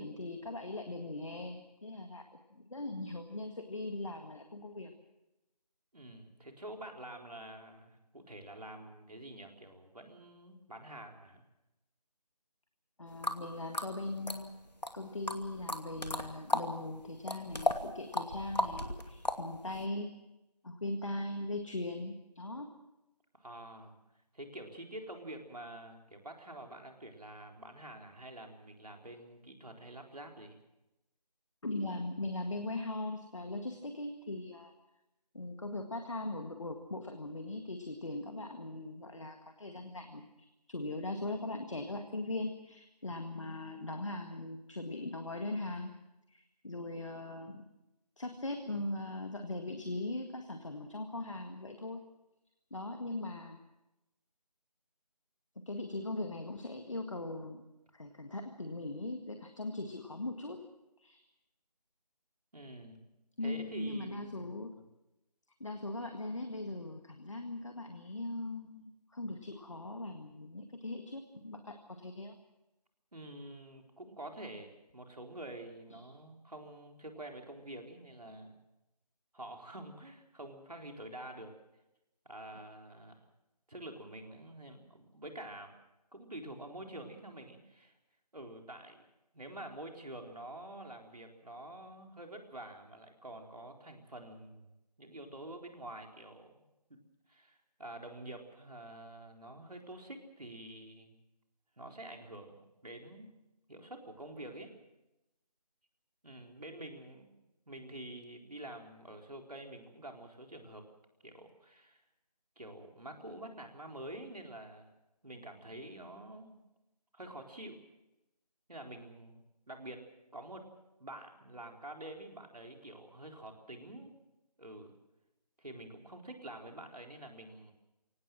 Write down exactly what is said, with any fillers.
thì các bạn ấy lại được nghỉ hè, thế là lại rất là nhiều nhân sự đi làm mà lại không có việc. Ừm, thế chỗ bạn làm là cụ thể là làm cái gì nhỉ? Kiểu vẫn bán hàng à? À, mình làm cho bên ờ, công ty làm về ờ, đồng hồ thời trang này, phụ kiện thời trang này, vòng tay, ờ, khuyên tai, dây chuyền, đó. À, thế kiểu chi tiết công việc mà kiểu part time mà bạn đang tuyển là bán hàng à hay là mình làm bên kỹ thuật hay lắp ráp gì? Mình làm mình làm bên warehouse và logistics ý, thì ờ, ừ, công việc part time của, của bộ phận của mình ý, thì chỉ tuyển các bạn ừ, gọi là có thời gian rảnh, chủ yếu đa số là các bạn trẻ, các bạn sinh viên làm mà đóng hàng, chuẩn bị đóng gói đơn hàng, rồi ờ, sắp xếp ừ, ờ, dọn dẹp vị trí các sản phẩm ở trong kho hàng vậy thôi. Đó, nhưng mà cái vị trí công việc này cũng sẽ yêu cầu phải cẩn thận tỉ mỉ ý, với cả chăm chỉ chịu khó một chút. Ừm, thế nhưng nhưng mà thì đa số đa số các bạn Gen Z bây giờ cảm giác các bạn ấy ờ, không được chịu khó bằng những cái thế hệ trước, bạn bạn có thấy thế không? ừm, cũng có thể một số người nó không chưa quen với công việc ý nên là họ không không phát huy tối đa được à, sức lực của mình nữa. Nên- với cả cũng tùy thuộc vào môi trường ấy theo mình ấy. Ừ, tại nếu mà môi trường nó làm việc nó hơi vất vả mà lại còn có thành phần những yếu tố bên ngoài kiểu à, đồng nghiệp à, nó hơi toxic thì nó sẽ ảnh hưởng đến hiệu suất của công việc ấy. Ừ, bên mình mình thì đi làm ở sô cây mình cũng gặp một số trường hợp kiểu kiểu ma cũ bắt nạt ma mới ấy, nên là mình cảm thấy nó hơi khó chịu. Nên là mình đặc biệt có một bạn làm ca đêm ấy, bạn ấy kiểu hơi khó tính. Ừ, thì mình cũng không thích làm với bạn ấy nên là mình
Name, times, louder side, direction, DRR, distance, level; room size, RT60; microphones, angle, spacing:
voice 1, 0.0-2.2 2.5-4.9 13.0-14.5 14.9-20.1 20.6-22.7 31.6-34.7 35.3-40.3 40.7-45.9 46.3-47.6 48.2-52.0 52.7-53.6 55.7-57.6 57.9-60.6 61.0-61.2 63.4-64.7 65.6-72.4 75.9-76.0, left 2 dB, 50° left, 6 dB, 1.8 m, -40 dB
voice 2, 5.9-11.4 23.3-24.0 24.3-30.6 62.5-63.0 63.4-64.6 73.1-78.5 79.3-81.5 82.2-83.3 83.7-85.7 86.1-87.9 88.3-89.0 89.3-96.6 96.9-97.0 97.3-101.1 101.8-103.3 103.7-104.7 106.2-107.3 107.7-110.9 111.2-112.0 112.6-114.9 115.2-116.6 117.1-117.8 118.7-120.0 120.3-120.7 121.0-124.2 124.6-125.0 125.6-127.7, right 1 dB, 70° right, 2 dB, 4.3 m, -48 dB
sound 1, 13.2-13.4 13.7-14.9 15.3-16.7 17.0-19.8, left 1 dB, 80° left, 2.5 m, -34 dB
23.5 x 18.5 x 7.6 m, 0.95 s
figure-of-eight pair, 165°, 21 cm